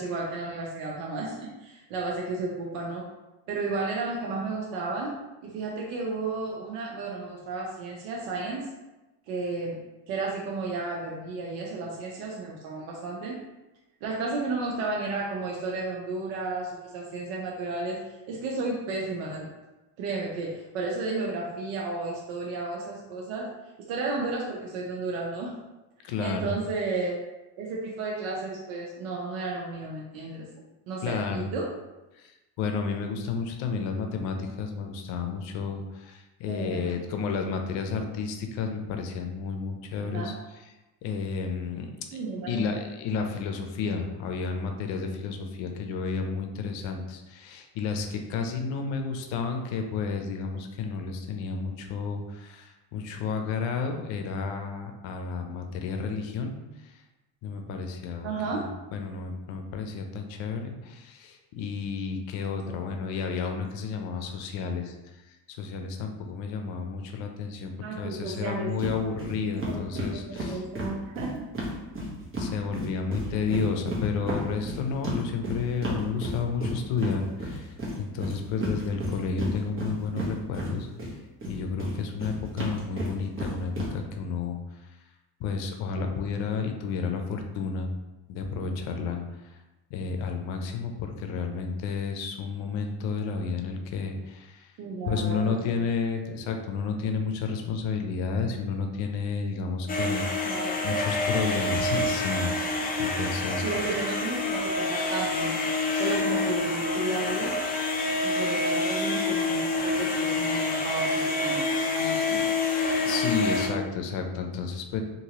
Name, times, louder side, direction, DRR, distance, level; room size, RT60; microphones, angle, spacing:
voice 1, 0.0-3.0 3.5-5.2 5.4-8.7 9.3-9.8 10.1-13.4 14.0-19.5 20.0-23.5 23.8-25.6 26.0-27.2 27.6-31.7 36.5-37.0 40.0-40.3 42.1-42.8 58.2-58.7 62.6-62.9 67.8-68.7 69.6-69.7 70.1-71.5 94.8-95.8 100.4-100.8 103.6-105.6 105.9-107.6 108.2-112.5, right 3 dB, 80° right, -3 dB, 0.7 m, -33 dB
voice 2, 26.0-26.6 31.0-31.5 32.1-32.3 32.6-40.3 41.0-41.9 42.5-56.6 57.4-58.6 58.9-64.9 65.6-70.6 72.4-80.9 81.5-84.6 85.4-87.9 88.3-89.2 89.9-94.7 95.1-103.6 113.0-115.0, left 5 dB, 70° left, 4 dB, 0.6 m, -31 dB
sound 1, 68.8-68.9 69.2-69.3 69.6-72.5 72.7-81.1 81.4-83.9, equal, 25° right, 1.0 m, -32 dB
Handheld Blender, 99.9-113.7, left 2 dB, 20° left, 0.4 m, -27 dB
2.9 x 2.7 x 2.8 m, 1.0 s
cardioid pair, 100°, 47 cm